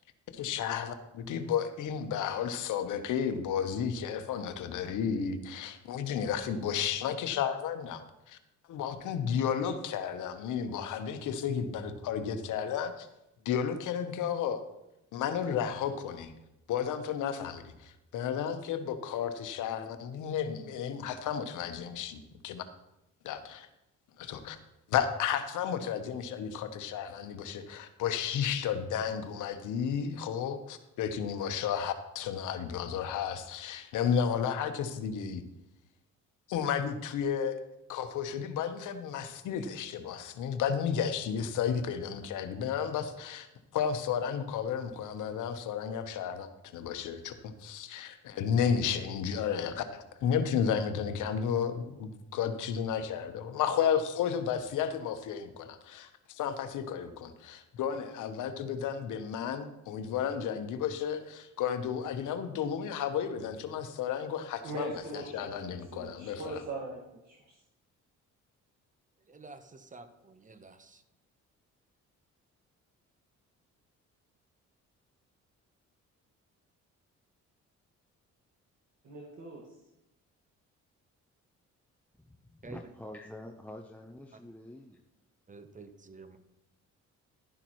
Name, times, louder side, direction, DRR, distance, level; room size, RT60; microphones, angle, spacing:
voice 1, 0.3-8.4 8.7-13.1 13.4-14.6 15.1-16.3 16.7-22.6 23.2-23.7 24.2-24.6 24.9-35.4 36.5-37.6 37.9-43.5 43.7-46.5 46.7-64.9 65.3-66.6, left 8 dB, 85° left, 9 dB, 1.0 m, -32 dB
voice 2, 64.6-67.5 79.0-79.6, right 2 dB, 60° right, -3 dB, 1.9 m, -41 dB
voice 3, 69.3-71.0 82.6-82.8 85.5-86.4, right 3 dB, 25° right, 9 dB, 1.0 m, -50 dB
voice 4, 82.3-85.0, left 1 dB, 5° left, 2 dB, 0.7 m, -47 dB
11.5 x 11.0 x 3.1 m, 0.91 s
cardioid pair, 90°, 30 cm